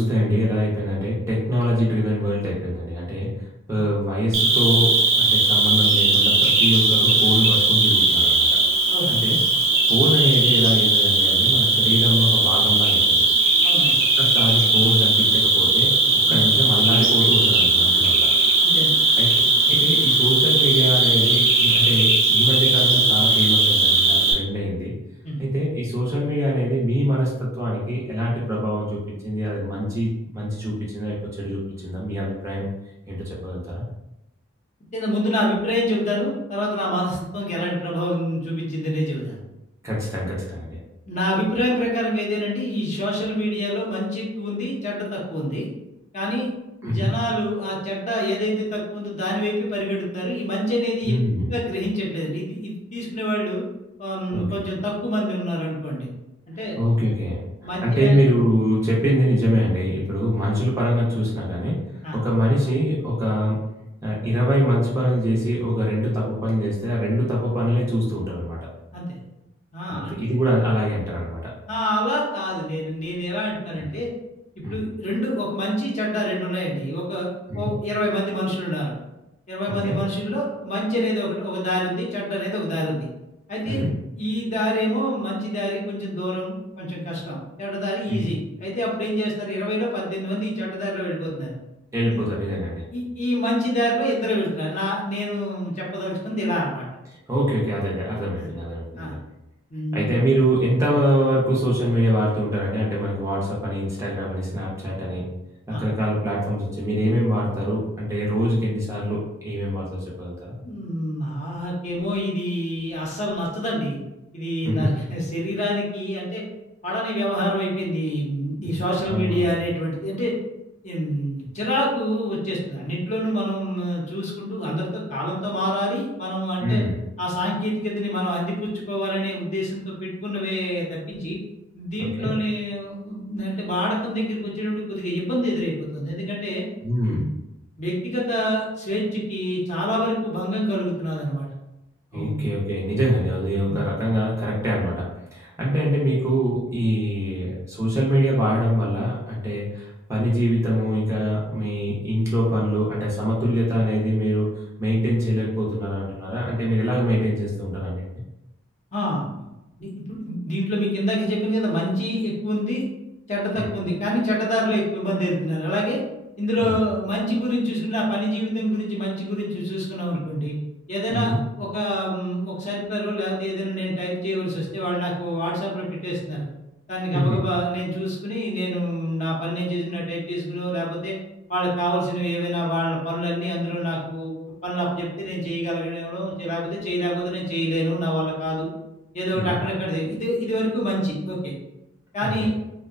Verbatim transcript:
చూస్తే అండి ఎలా అయిపోయిందంటే టెక్నాలజీ డ్రివెన్ వరల్డ్ అయిపోయిందండి. అంటే ఆహ్, వయస్సుతో అంటే సంబంధం లేకుండా ప్రతి ఒక్కరు ఫోన్‌లు పట్టుకొని తిరుగుతున్నారనమాట. అవునండి. అంటే ఫోన్ అనేది ఎలా అయిపోయిందంటే అండి మన శరీరంలో ఒక భాగంలాగా అయిపోయింది. అవునండి. ఒక్కసారి ఫోన్ కనిపించకపోతే ఒక్క నిమిషం అల్లాడిపోతూ ఉంటారండి మనుషులంతా. అంతే. అయితే అయితే ఈ సోషల్ మీడియా అనేది అంటే ఈ మధ్య కాలంలో చాలా ఫేమస్ అయిందండి. చాలా ట్రెండ్ అయింది. హ్మ్. అయితే ఈ సోషల్ మీడియా అనేది మీ మనస్తత్వానికి ఎలాంటి ప్రభావం చూపించింది? అది మంచి మంచి చూపించిందా? లేకపోతే చెడు చూపించిందా? మీ అభిప్రాయం ఏంటో చెప్పగలుగుతారా? నేను ముందు నా అభిప్రాయం చెబుతాను. తర్వాత నా మనస్తత్వంకి ఎలాంటి ప్రభావం చూపించిందనే చెబుతాను. ఖచ్చితంగా. ఖచ్చితంగా అండి. నా అభిప్రాయం ప్రకారంగా అయితేనండి, ఈ సోషల్ మీడియాలో మంచి ఎక్కువుంది, చెడ్డ తక్కువుంది. కానీ హుహు. జనాలు ఆ చెడ్డ ఏదైతే తక్కువుందో దాని వైపే పరిగెడుతున్నారు. ఈ మంచనేది హ్మ్. ఎక్కువగా గ్రహించట్లేదండి. ఇది ఇది తీసుకునేవాళ్ళు ఆహ్, హ్మ్, ఓకే. కొంచెం తక్కువ మంది ఉన్నారనుకోండి. అంటే ఓకే. ఓకే. అంటే మంచిగా మీరు చెప్పింది నిజమే అండి. ఇప్పుడు మనుషుల పరంగా చూసినా గాని, ఆ! ఒక మనిషి ఒక ఆహ్, ఇరవై మంచి పనులు జేసి, ఒక రెండు తప్పు పనులు జేస్తే, ఆ రెండు తప్పు పనులనే చూస్తూ ఉంటారనమాట. అంతే. ఆ! ఓకే. అంటే ఇది గూడా అలాగే అంటారనమాట. ఆ! అలా కాదు. నేను నేనెలా అంటున్నానంటే, ఇప్పుడు హ్మ్. రెండు ఒక మంచి, చెడ్డ రెండున్నాయండి. ఒక ఓ హ్మ్. ఇరవై మంది మనుషులున్నారు. ఇరవై మంది ఓకే. మనుషుల్లో మంచనేది ఒకటి ఒక దారుంది. చెడ్డనేది ఒక దారుంది. అయితే హుహు. ఈ దారేమో మంచి దారి కొంచెం దూరం, కొంచెం కష్టం. చెడ్డ దారి హ్మ్. ఈజీ. అయితే అప్పుడేం చేస్తారు ఇరవైలో పద్దెనిమిది మంది ఈ చెడ్డ దారిలో వెళ్ళిపోతున్నారు. ఈ ఎళ్ళిపోతారు నిజంగా అండి. ఈ ఈ మంచి దారిలో ఇద్దరే వెళ్తున్నారు. నా నేను చెప్పదలుచుకుంది ఇలా అనమాట. ఓకే. ఓకే. అదే అదే. అర్థమైంది. ఆ! అర్థమైందండి. హ్మ్. అయితే మీరు ఎంత వరకు సోషల్ మీడియా వాడుతూ ఉంటారండి? అంటే మనకి వాట్సాప్ అని, ఇన్‌స్టాగ్రామ్ అని, స్నాప్‌చాట్ అని ఆ! రకరకాల ప్లాట్‌ఫార్మ్స్ వచ్చాయి. మీరేమేమి వాడతారు? అంటే రోజుకి ఎన్ని సార్లు ఏమేమి వాడతారో చెప్పగలుగుతారా? హ్మ్. నాకేమో ఇది అస్సలు నచ్చదండి. ఇది నా హుహు. శరీరానికి అంటే పడని వ్యవహారం అయిపోయింది. హ్మ్. ఈ సోషల్ మీడియా ఆ! అనేటువంటిది. అంటే హ్మ్. చిరాకు వచ్చేస్తుంది. అన్నిట్లోనూ మనం ఆ, చూసుకుంటూ అందరితో కాలంతో మారాలి. మనం అంటే హ్మ్. ఆ సాంకేతికతని మనం అందిపుచ్చుకోవాలనే ఉద్దేశంతో పెట్టుకున్నవే తప్పించి, ఓకే. దీంట్లోనే ఉమ్, అంటే వాడకం దగ్గరికొచ్చేటప్పటికి కొద్దిగా ఇబ్బంది ఎదురైపోతుంది. ఎందుకంటే హ్మ్. హ్మ్. వ్యక్తిగత స్వేచ్ఛకి చాలా వరకు భంగం కలుగుతున్నదనమాట. ఈ ఓకే. ఓకే. నిజంగానే అది ఒక రకంగా కరెక్టే అనమాట. అంటే అండి మీకు ఈ సోషల్ మీడియా వాడడం వల్ల అంటే పని జీవితము, ఇంకా మీ ఇంట్లో పనులు అంటే సమతుల్యత అనేది మీరు మెయింటైన్ చేయలేకపోతున్నారంటున్నారా? అంటే మీరెలాగ మెయింటైన్ చేస్తూ ఉంటారండి ఇటిని? ఆ! ఇ ఇప్పుడు దీంట్లో మీకు ఇందాకే చెప్పాను కదా! మంచి ఎక్కువుంది, చెడ్డ హ్మ్. తక్కువుంది. కానీ చెడ్డ దారిలో ఎక్కువ మందెళ్తున్నారు. అలాగే ఇందులో హ్మ్. మంచి గురించి చూసుకుని, నా పని జీవితం గురించి, మంచి గురించి చూసుకున్నామనుకోండి, ఏదైనా హుహు. ఒక హ్మ్, ఒక సర్క్యులరో లేకపోతే ఏదైనా నేను టైప్ చేయవలసొస్తే వాళ్ళు నాకు వాట్సాప్‌లో పెట్టేస్తున్నారు. దాన్ని హుహు. గబగబా నేను చూసుకొని, నేను నా పని నేను చేసుకుని, నా టైప్ చేసుకునో, లేపోతే వాళ్ళకి కావాల్సినవి ఏవైనా వాళ్ళ పనులన్నీ అందులో నాకు పనులు అప్పజెప్తే నేను చేయగలగడం, లేకపోతే చేయలేకపోతే నేను చేయలేను, నా వల్ల కాదు. ఏదో ఒకటి హ్మ్. అక్కడక్కడిది. ఇది ఇదివరకు మంచి. ఓకే. కానీ ఓకే.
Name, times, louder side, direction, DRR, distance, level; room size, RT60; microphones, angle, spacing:
voice 1, 0.0-3.3 3.7-8.5 9.1-9.4 9.9-13.3 14.2-15.9 16.3-18.3 19.2-19.3 19.6-24.9 25.4-32.7 33.1-33.8 39.8-40.8 46.8-47.1 51.0-51.5 54.3-54.5 56.8-57.4 57.8-61.8 62.1-63.6 64.0-68.6 69.9-71.4 73.8-73.9 74.6-74.8 77.5-77.7 79.7-80.0 83.7-83.9 88.1-88.3 91.9-92.8 97.3-99.2 99.9-105.3 105.7-110.5 114.6-114.9 118.6-118.8 119.1-119.5 126.6-127.0 132.0-132.3 136.8-137.3 142.1-145.1 145.3-154.5 154.8-158.2 163.5-163.7 166.6-166.8 171.1-171.4 177.1-177.4 189.3-189.6 192.2-192.3, equal, 15° right, -6 dB, 0.5 m, -24 dB
Cricket, 4.3-24.3, right 2 dB, 80° right, 0.7 m, -18 dB
voice 2, 13.6-14.0 16.3-16.4 18.6-18.9 25.2-25.4 34.9-39.4 41.1-45.7 46.1-46.5 46.8-51.1 51.5-53.6 54.0-56.1 56.6-56.8 57.6-58.2 62.0-62.2 68.9-69.2 69.7-70.2 71.7-74.1 74.7-78.9 79.5-83.1 83.5-83.8 84.2-91.5 92.1-92.3 92.9-96.8 98.4-98.5 99.0-99.1 99.7-100.2 105.7-105.8 110.6-114.0 114.3-116.4 116.8-120.3 120.8-126.8 127.2-131.4 131.7-136.6 137.1-137.3 137.8-141.5 142.1-142.5 143.7-143.9 158.9-159.4 159.8-162.8 163.3-166.0 166.4-170.5 170.9-176.5 176.9-181.1 181.5-188.7 189.1-191.5 192.1-192.5, equal, 35° left, -3 dB, 0.6 m, -26 dB
2.6 x 2.1 x 2.5 m, 0.91 s
head